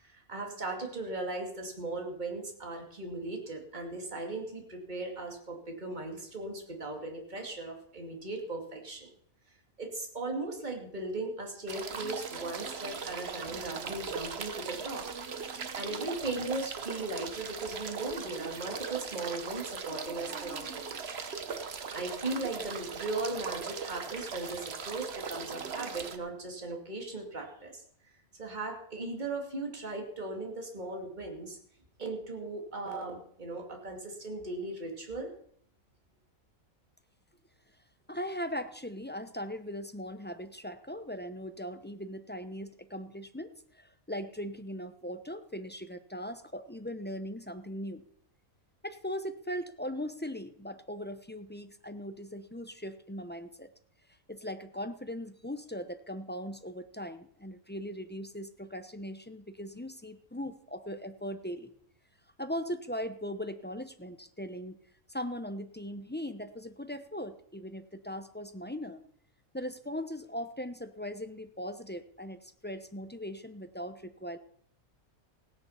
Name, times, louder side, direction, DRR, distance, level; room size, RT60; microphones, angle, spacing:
voice 1, 0.0-9.1 9.8-15.1 15.7-21.0 21.9-27.8 28.4-31.6 32.0-35.3, right 2 dB, 30° right, 2 dB, 2.5 m, -38 dB
sound 1, 11.7-26.2, right 5 dB, 50° right, 1.2 m, -39 dB
voice 2, 38.1-48.0 48.8-53.7 54.3-61.7 62.4-64.8 65.1-69.0 69.5-74.4, equal, 10° left, 9 dB, 0.5 m, -39 dB
17.0 x 9.8 x 5.8 m, 0.64 s
omnidirectional pair, 1.5 m